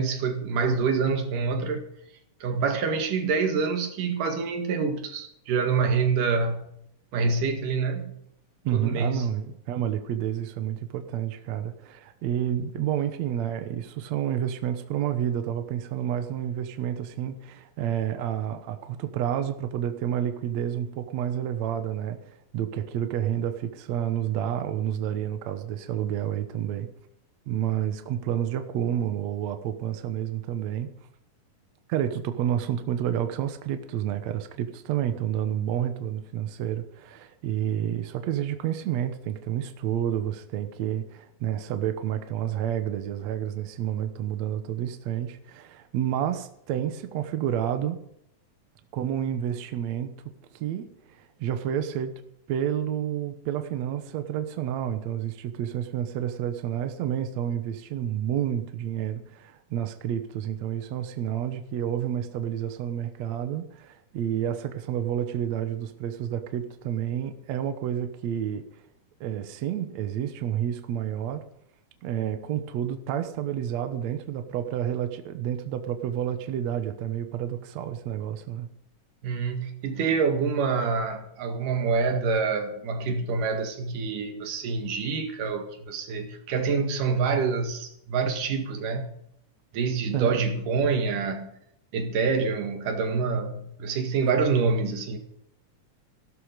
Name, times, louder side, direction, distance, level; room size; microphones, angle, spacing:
voice 1, 0.0-1.9 2.4-6.8 7.1-8.2 8.7-9.3 12.5-12.6 79.2-89.2 89.7-91.5 91.9-95.2, right 5 dB, 90° right, 3.4 m, -26 dB
voice 2, 8.6-26.9 27.5-30.9 31.9-48.0 48.9-50.1 50.5-52.2 52.5-68.8 69.2-71.4 72.0-78.7 90.1-90.4, right 10 dB, 65° right, 2.2 m, -30 dB
16.5 x 12.5 x 5.1 m
omnidirectional pair, 3.6 m